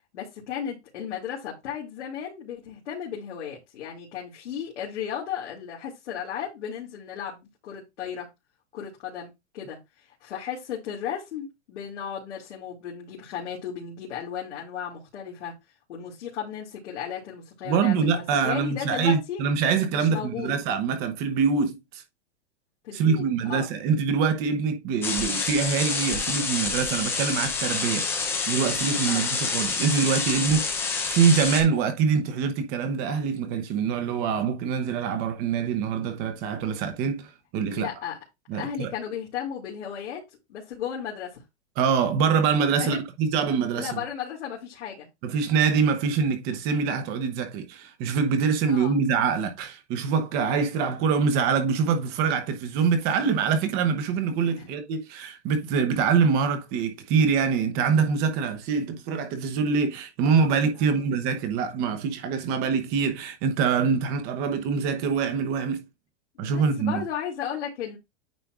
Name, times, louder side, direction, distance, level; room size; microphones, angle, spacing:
voice 1, 0.1-8.3 8.7-9.8 10.2-15.5 15.9-19.4 19.9-20.6 22.8-23.7 29.1-29.2 37.7-38.2 38.5-40.2 40.5-41.3 42.8-43.0 43.7-45.1 48.7-48.9 54.5-54.7 60.8-61.0 66.4-68.0, left 8 dB, 75° left, 2.5 m, -35 dB
voice 2, 17.6-22.0 22.9-37.9 38.5-38.9 41.8-44.0 45.2-65.9 66.4-67.0, right 6 dB, 25° right, 0.9 m, -25 dB
sound 1, 25.0-31.6, left 4 dB, 5° left, 0.5 m, -28 dB
9.2 x 4.5 x 2.4 m
supercardioid pair, 160°, 35 cm